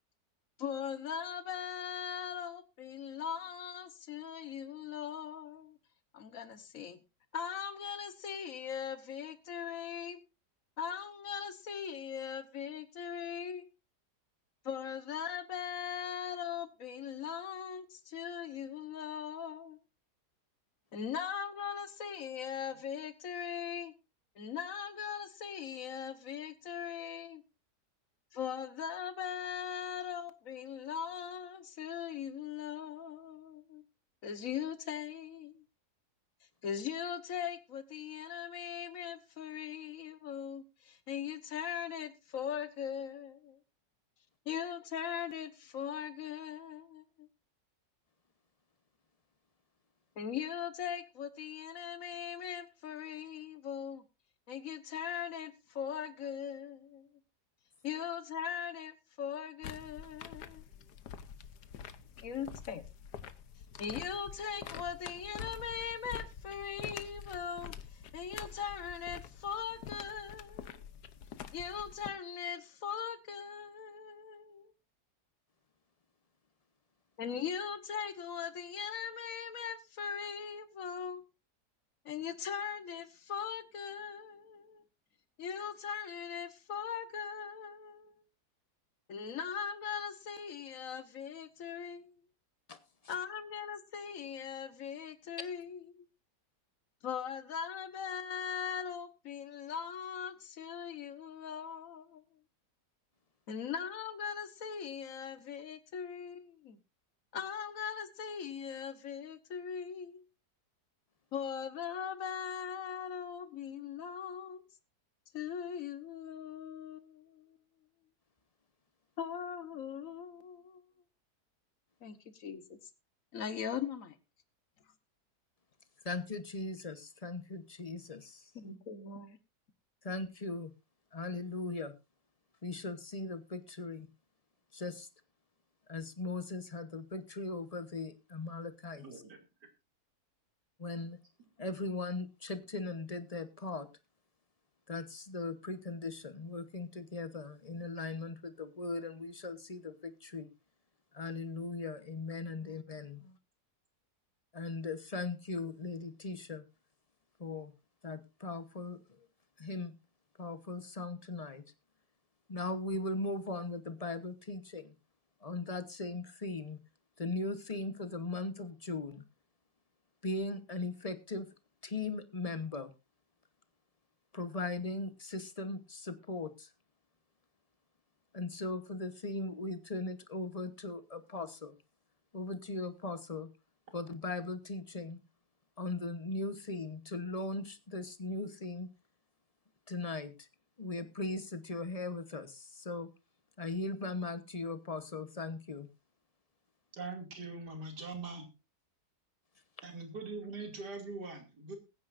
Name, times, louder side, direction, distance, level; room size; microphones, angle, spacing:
voice 1, 0.6-5.8 6.1-7.0 7.3-10.2 10.8-13.7 14.6-19.8 20.9-23.9 24.3-27.4 28.3-33.8 34.2-35.6 36.6-43.6 44.4-47.3 50.2-54.0 54.5-57.1 57.8-60.6 62.2-62.8 63.8-70.8 71.5-74.7 77.2-81.2 82.0-84.8 85.4-88.1 89.1-92.2 93.1-96.1 97.0-102.2 103.5-106.8 107.3-110.2 111.3-114.6 115.3-117.6 119.2-120.8 122.0-122.6 123.3-124.2 128.5-129.4, left 8 dB, 55° left, 1.6 m, -40 dB
sound 1, 59.6-72.1, left 8 dB, 80° left, 1.5 m, -47 dB
voice 2, 126.0-128.4 130.0-130.7 131.1-131.9 132.6-134.1 134.7-135.1 135.9-139.0 140.8-141.2 141.6-143.9 144.9-150.5 151.1-153.2 154.5-156.6 157.4-157.7 158.0-159.0 159.6-159.9 160.4-161.6 162.5-164.9 165.4-166.8 167.2-169.2 170.2-171.5 171.8-172.9 174.3-176.7 178.3-181.8 182.3-183.5 183.9-185.2 185.8-188.9 189.9-190.5 190.8-193.1 193.6-195.9, left 3 dB, 25° left, 1.0 m, -39 dB
voice 3, 138.9-139.4 196.9-198.5 199.8-201.8, right 3 dB, 85° right, 3.3 m, -42 dB
21.0 x 9.5 x 2.6 m
omnidirectional pair, 1.7 m